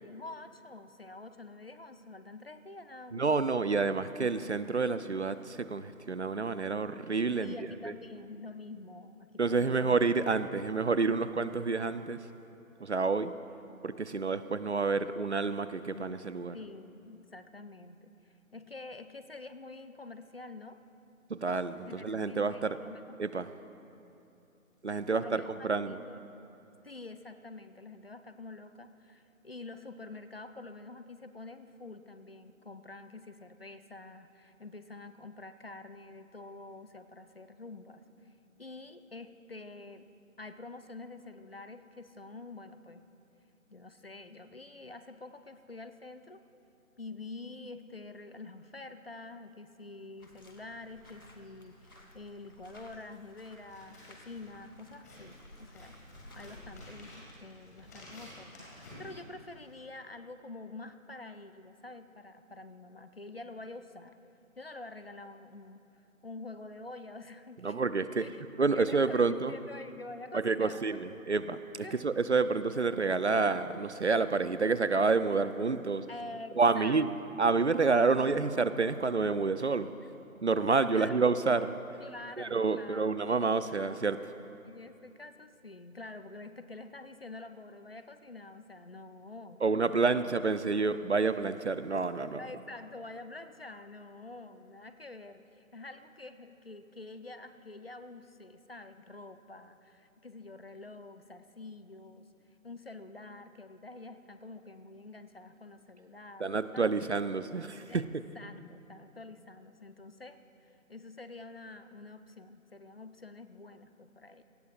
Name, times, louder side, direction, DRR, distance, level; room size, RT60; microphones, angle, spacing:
voice 1, 0.0-3.3 7.4-10.0 16.5-20.8 21.9-23.2 25.1-26.2 26.8-38.0 38.6-40.1 40.4-43.1 43.7-46.4 47.0-56.0 56.4-64.2 64.6-65.8 66.2-67.8 68.2-68.4 68.7-71.0 71.8-72.1 76.1-77.4 78.0-78.5 80.9-81.1 82.0-83.2 84.6-89.6 90.1-90.2 92.4-102.3 102.6-107.0 107.9-108.1 108.3-110.4 110.9-114.4, left 2 dB, 45° left, 10 dB, 0.6 m, -47 dB
voice 2, 3.1-7.5 7.8-7.9 9.4-12.2 12.8-13.3 13.8-16.6 21.3-22.8 23.2-23.5 24.8-26.0 67.6-68.2 68.6-69.5 70.3-76.1 76.6-77.1 77.4-79.9 80.4-81.7 82.4-84.3 89.6-92.4 106.4-108.0, right 4 dB, 55° right, 13 dB, 0.6 m, -29 dB
sound 1, 50.2-56.9, left 1 dB, 80° left, 3.3 m, -56 dB
Scissors, 53.6-59.9, left 1 dB, 10° left, 2.0 m, -52 dB
28.0 x 18.5 x 2.5 m, 2.8 s
figure-of-eight pair, 165°, 42 cm